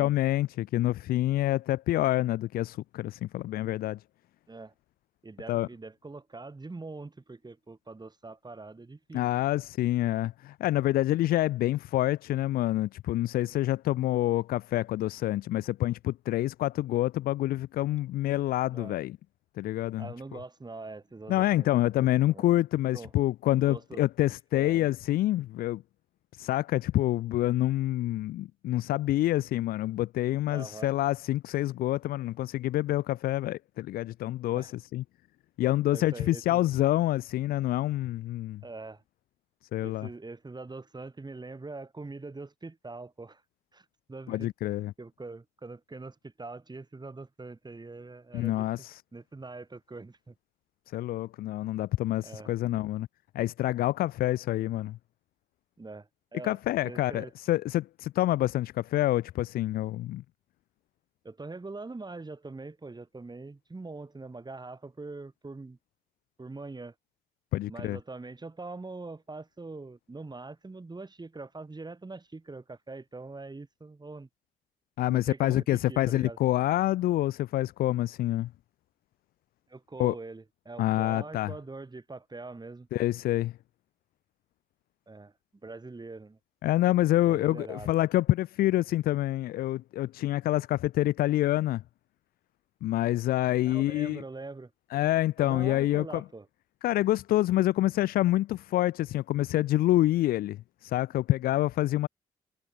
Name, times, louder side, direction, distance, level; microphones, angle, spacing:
voice 1, 0.0-4.0 5.5-5.7 9.1-19.2 19.6-20.4 21.3-25.8 26.3-35.0 35.6-38.6 39.7-40.1 44.3-44.9 48.3-49.0 50.9-53.1 53.3-55.0 56.4-60.2 67.5-68.0 75.0-78.5 80.0-80.1 80.8-81.5 82.9-83.5 86.6-91.8 92.8-94.2 94.9-96.2 96.8-102.1, left 15 dB, 80° left, 0.6 m, -27 dB
voice 2, 5.2-9.2 18.7-19.0 20.0-22.5 22.9-23.1 23.6-24.0 24.5-24.9 30.5-30.9 34.5-34.7 35.9-36.7 38.6-39.0 39.8-43.4 43.7-44.5 45.0-48.7 49.1-50.3 52.2-52.5 55.8-56.6 56.8-57.3 61.2-65.8 66.4-66.9 67.7-74.3 75.1-76.4 79.7-82.9 85.1-85.3 85.6-86.4 87.2-87.9 93.6-94.7 95.4-96.5, right 3 dB, 30° right, 6.6 m, -43 dB
supercardioid pair, 55°, 15 cm